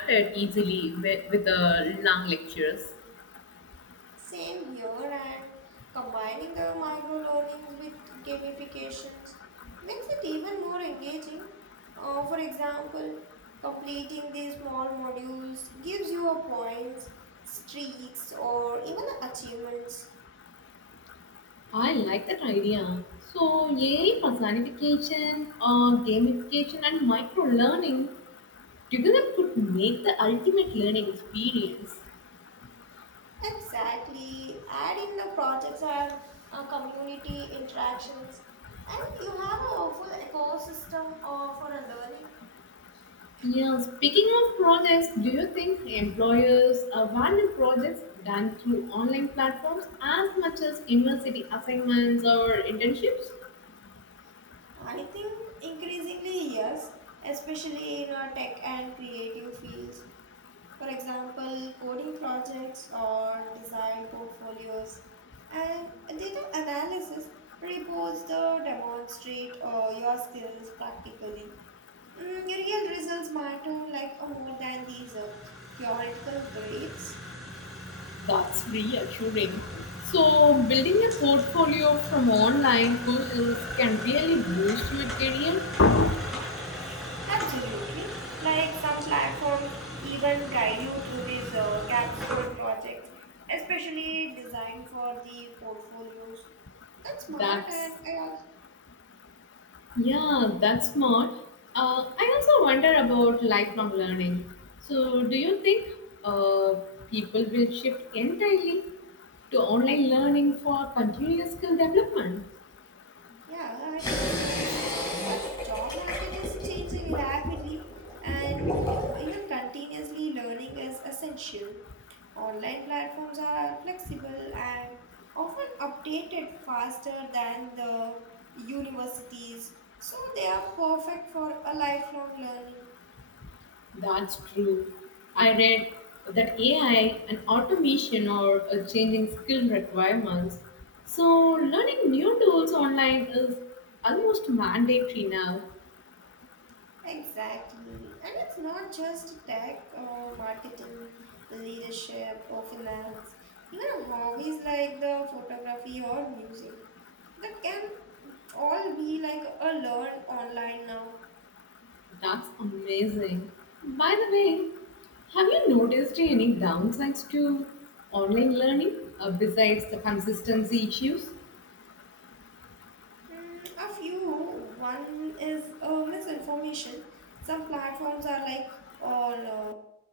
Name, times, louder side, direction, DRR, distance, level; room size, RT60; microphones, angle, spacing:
voice 1, 0.0-2.8 21.7-23.0 23.3-28.1 28.9-31.8 43.4-47.9 48.2-53.2 78.2-79.8 80.1-86.2 97.4-97.6 100.0-101.3 101.7-104.4 104.9-105.8 106.2-106.8 107.1-108.8 109.5-112.4 134.0-134.3 134.6-134.9 135.4-135.9 136.3-140.5 141.2-143.6 144.0-145.6 162.2-163.5 163.8-164.7 165.3-167.7 168.1-171.2, left 3 dB, 60° left, 11 dB, 0.9 m, -24 dB
voice 2, 4.3-5.6 5.9-9.3 9.8-11.5 12.0-13.2 13.6-17.1 17.5-20.1 33.4-38.4 38.9-42.3 43.4-43.5 54.8-56.9 57.2-60.0 60.8-65.0 65.5-67.3 67.6-71.5 72.1-75.4 75.8-77.2 87.3-88.1 88.4-96.4 97.0-98.4 113.3-114.7 115.3-117.8 118.2-121.8 122.4-124.9 125.3-128.2 128.6-129.7 130.0-132.8 147.0-151.1 151.5-153.2 153.7-156.7 157.4-161.2 173.3-177.0 177.5-178.7 179.0-179.7, right 3 dB, 65° right, 3 dB, 2.2 m, -33 dB
sound 1, 74.5-92.5, equal, ahead, 4.9 m, -38 dB
sound 2, 114.0-119.3, left 1 dB, 20° left, 5.8 m, -31 dB
20.0 x 10.5 x 4.2 m, 0.82 s
head